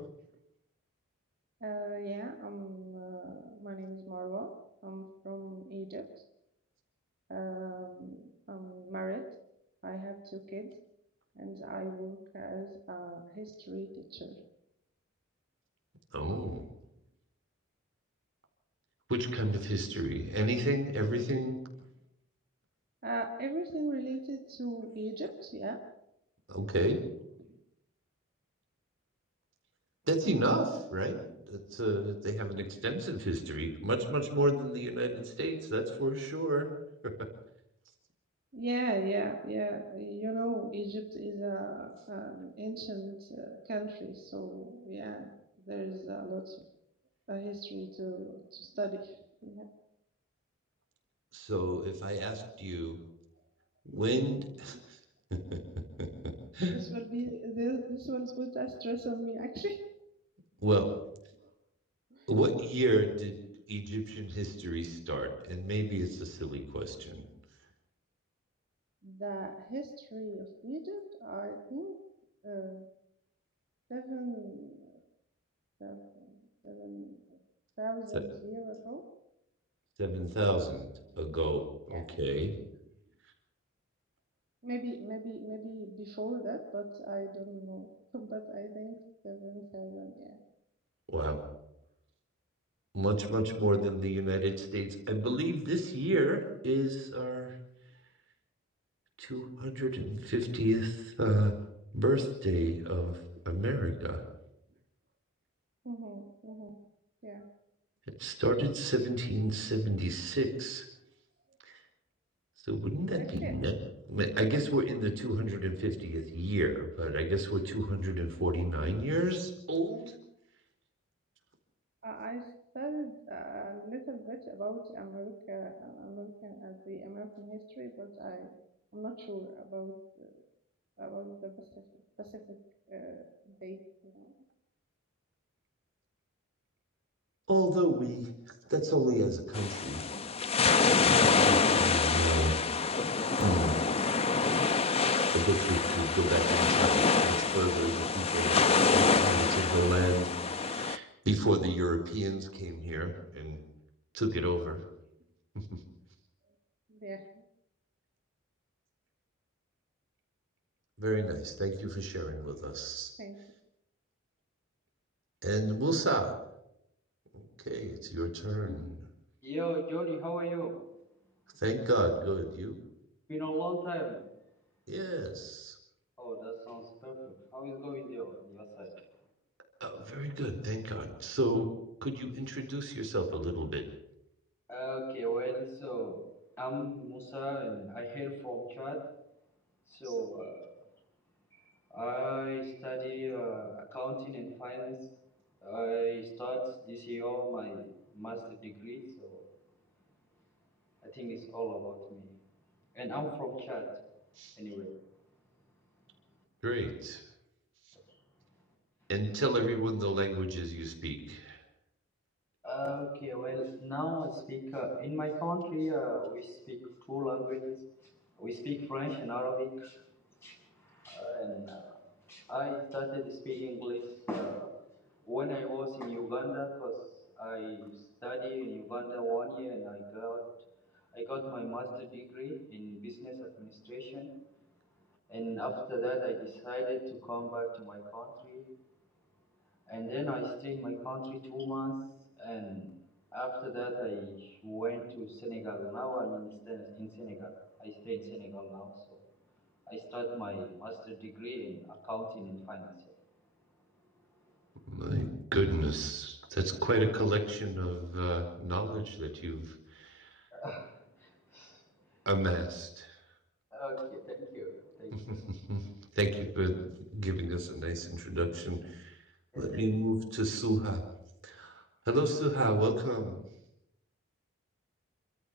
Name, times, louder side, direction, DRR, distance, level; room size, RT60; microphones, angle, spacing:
voice 1, 1.6-4.5 4.8-6.1 7.3-9.3 9.8-10.7 11.3-14.3 23.0-25.8 27.4-27.6 38.5-45.3 45.6-46.6 47.3-49.7 54.7-54.8 56.7-59.8 61.4-61.5 62.1-62.3 63.5-63.6 69.0-72.0 72.4-72.9 73.9-75.0 75.8-77.4 77.8-79.0 81.0-81.2 81.9-82.2 84.6-87.9 88.1-90.4 105.8-106.8 107.2-107.5 113.2-113.5 122.0-128.5 128.9-130.3 131.0-131.8 132.2-132.6 132.9-134.3 140.1-140.3 156.9-157.4 163.2-163.6, right 2 dB, 45° right, 4 dB, 1.7 m, -39 dB
voice 2, 16.1-16.6 19.1-21.6 26.5-27.0 30.1-31.2 31.5-36.7 51.3-53.0 53.9-55.0 56.0-56.1 56.5-56.7 60.6-60.9 62.3-63.4 63.7-67.2 80.0-80.9 81.2-81.6 81.9-82.5 91.1-91.4 92.9-97.6 99.2-101.5 101.9-103.2 103.4-104.2 108.2-110.8 111.7-111.8 112.6-113.7 114.1-120.1 137.5-138.3 138.7-140.1 141.0-142.6 143.4-143.8 145.3-148.6 148.9-153.6 154.1-154.8 161.0-163.1 165.4-166.3 167.3-169.0 171.6-172.8 174.9-175.8 179.8-181.7 182.0-183.8 190.0-190.1 204.4-204.5 206.6-207.2 209.1-211.6 254.9-255.3 255.5-260.3 262.3-263.2 265.1-265.9 266.2-266.8 267.1-269.2 269.6-271.0 271.4-273.4, right 1 dB, 70° right, 4 dB, 4.4 m, -31 dB
sound 1, 139.5-151.0, left 4 dB, 30° left, 0.8 m, -27 dB
voice 3, 169.4-170.7 173.3-174.2 176.2-177.2 177.5-178.9 184.7-186.2 186.6-189.0 189.9-190.7 191.5-191.6 191.9-195.0 195.6-199.4 201.1-202.3 202.9-203.9 204.6-204.9 212.6-216.8 217.1-217.8 218.4-220.0 220.4-221.9 222.3-224.7 225.3-227.0 227.4-230.4 231.1-234.3 235.3-238.6 239.9-242.0 242.4-242.9 243.3-247.5 247.8-248.9 249.9-252.9 260.5-260.9 261.2-261.8 263.7-265.4 269.5-269.9, equal, 10° left, 0 dB, 7.2 m, -38 dB
28.0 x 14.5 x 7.1 m, 0.79 s
head